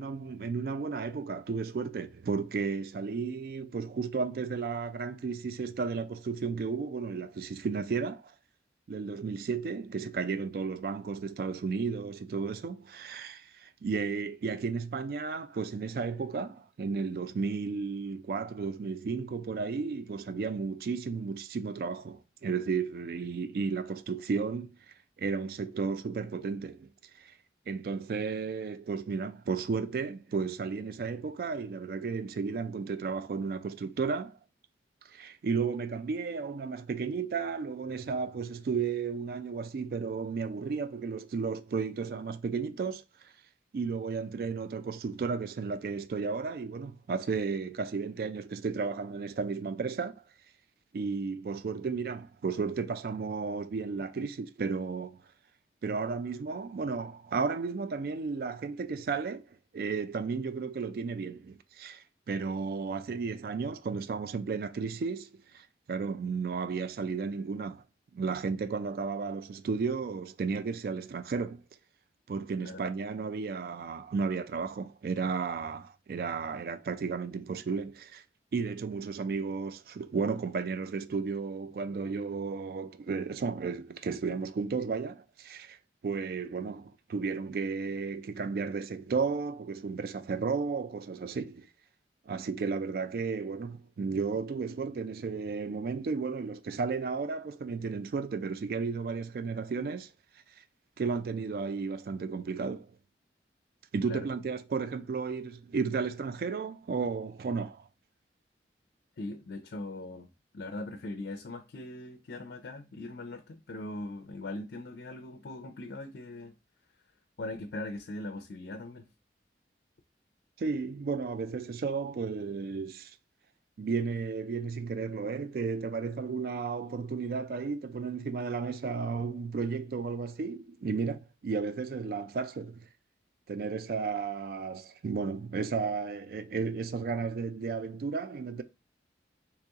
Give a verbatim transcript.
una- en una buena época, tuve suerte, porque salí pues justo antes de la gran crisis esta de la construcción que hubo, bueno, y la crisis financiera del dos mil siete, que se cayeron todos los bancos de Estados Unidos y todo eso. Y, eh, y aquí en España, pues en esa época, en el dos mil cuatro, dos mil cinco, por ahí, pues había muchísimo, muchísimo trabajo. Es decir, y, y la construcción era un sector súper potente. Entonces, pues mira, por suerte, pues salí en esa época y la verdad que enseguida encontré trabajo en una constructora y luego me cambié a una más pequeñita, luego en esa pues estuve un año o así, pero me aburría porque los, los proyectos eran más pequeñitos y luego ya entré en otra constructora que es en la que estoy ahora y bueno, hace casi veinte años que estoy trabajando en esta misma empresa y por suerte, mira, por suerte pasamos bien la crisis, pero... Pero ahora mismo, bueno, ahora mismo también la gente que sale, eh, también yo creo que lo tiene bien. Pero hace diez años, cuando estábamos en plena crisis, claro, no había salida ninguna. La gente cuando acababa los estudios tenía que irse al extranjero, porque en España no había, no había trabajo. Era, era, era prácticamente imposible. Y de hecho muchos amigos, bueno, compañeros de estudio cuando yo, eh, eso, eh, que estudiamos juntos, vaya, pues bueno, tuvieron que, que cambiar de sector porque su empresa cerró o cosas así. Así que la verdad que, bueno, yo tuve suerte en ese momento y bueno, y los que salen ahora pues también tienen suerte, pero sí que ha habido varias generaciones que lo han tenido ahí bastante complicado. ¿Y tú te Claro. planteas, por ejemplo, ir, irte al extranjero o, o no? Sí, de hecho, la verdad preferiría eso más que quedarme acá e irme al norte, pero igual entiendo que es algo un poco complicado y que, bueno, hay que esperar a que se dé la posibilidad también. Sí, bueno, a veces eso pues viene, viene sin quererlo, ¿eh? ¿Te, te aparece alguna oportunidad ahí, te ponen encima de la mesa un proyecto o algo así? Y mira, y a veces es lanzarse, tener esas, bueno, esa, e- e- esas ganas de, de aventura y meter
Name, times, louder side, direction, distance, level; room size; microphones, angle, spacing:
voice 1, 0.0-8.3 8.9-24.7 25.2-26.9 27.2-27.3 27.7-34.4 35.0-43.0 43.7-50.2 50.9-55.2 55.8-59.5 59.7-67.8 68.1-71.6 72.3-78.2 78.5-85.8 86.0-91.7 92.3-100.1 101.0-102.9 103.9-107.9 120.6-123.2 123.8-132.9 133.5-138.6, right 5 dB, 55° right, 0.3 m, -33 dB
voice 2, 109.2-110.3 110.5-116.5 117.4-119.0, left 2 dB, 75° left, 0.5 m, -40 dB
2.9 x 2.9 x 3.5 m
head